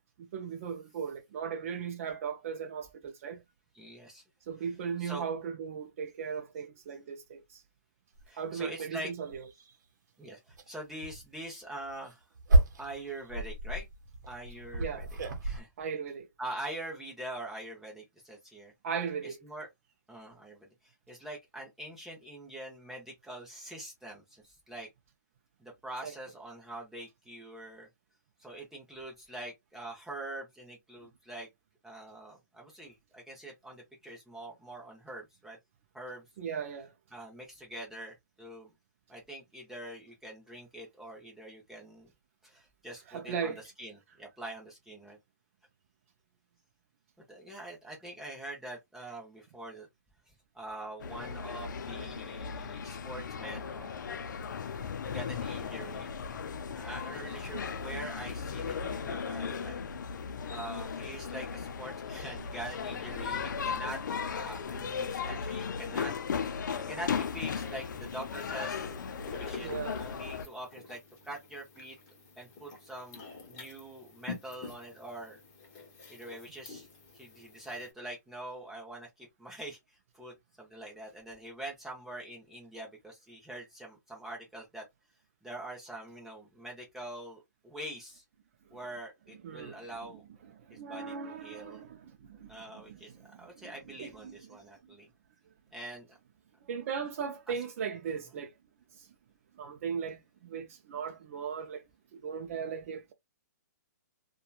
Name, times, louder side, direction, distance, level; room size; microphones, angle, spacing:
voice 1, 0.2-3.4 4.5-7.6 8.4-9.5 14.8-15.1 15.8-16.3 18.8-19.4 26.0-26.2 36.4-36.9 43.1-43.6 69.6-70.0 89.4-90.2 90.6-93.7 94.0-94.6 96.6-98.5 98.9-99.1 99.6-101.8 102.1-103.1, right 6 dB, 45° right, 0.4 m, -38 dB
voice 2, 3.7-4.2 5.0-5.2 8.3-9.1 10.2-12.2 12.8-13.9 14.3-15.1 15.4-15.7 16.4-18.7 19.2-19.7 20.1-24.9 25.6-27.9 28.4-31.5 31.8-35.6 35.9-36.2 37.1-38.7 39.1-42.1 42.4-45.2 47.3-49.9 50.5-54.1 55.1-56.1 56.7-59.8 60.5-64.0 64.3-66.1 66.9-68.9 69.3-71.0 71.2-72.0 72.4-75.4 76.1-76.9 77.1-84.8 85.4-88.2 88.7-90.2 90.7-91.9 92.5-93.1 93.4-95.1 95.7-96.2, right 1 dB, 5° right, 0.7 m, -44 dB
sound 1, 8.2-8.3 8.8-8.9 9.3-9.7 10.5-10.7 11.0-11.2 11.8-15.6, right 1 dB, 75° right, 0.8 m, -29 dB
sound 2, 51.0-70.5, left 6 dB, 85° left, 0.4 m, -36 dB
sound 3, 67.0-77.9, left 4 dB, 30° left, 1.2 m, -48 dB
2.8 x 2.2 x 2.3 m
hypercardioid pair, 155°, 10 cm